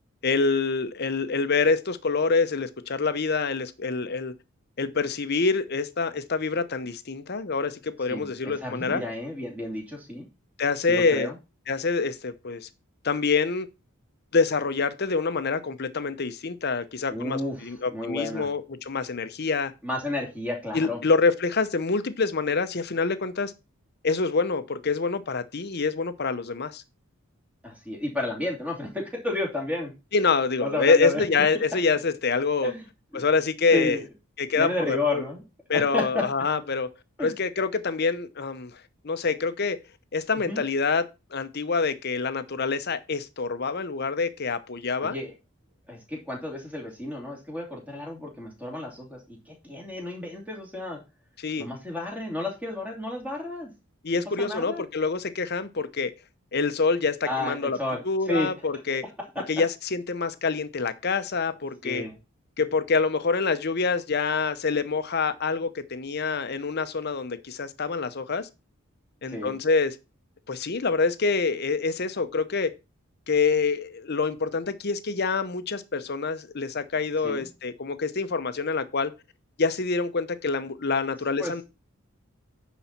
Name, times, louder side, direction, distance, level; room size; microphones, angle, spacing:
voice 1, 0.2-4.3 4.8-9.0 10.6-11.3 11.7-12.7 13.0-13.7 14.3-19.7 20.7-23.5 24.0-26.8 30.1-32.7 33.1-34.0 34.4-35.2 35.7-36.9 37.2-39.8 40.1-41.0 41.3-45.1 51.4-51.7 54.0-56.1 56.5-57.8 58.0-59.0 59.5-62.0 62.6-68.5 69.2-70.0 70.5-72.7 73.3-79.1 79.6-81.6, left 4 dB, 50° left, 0.8 m, -26 dB
voice 2, 8.1-10.3 10.9-11.4 17.1-18.5 19.8-21.0 27.6-29.9 30.6-31.2 32.6-32.8 33.1-33.3 33.7-34.0 34.5-35.4 35.7-36.3 37.2-37.3 40.5-40.6 45.0-45.3 45.9-51.0 51.6-53.7 54.4-54.8 57.2-58.5 59.3-59.5 61.8-62.1 69.3-69.5 77.2-77.5 81.4-81.5, left 2 dB, 5° right, 2.6 m, -32 dB
10.0 x 4.1 x 5.8 m
head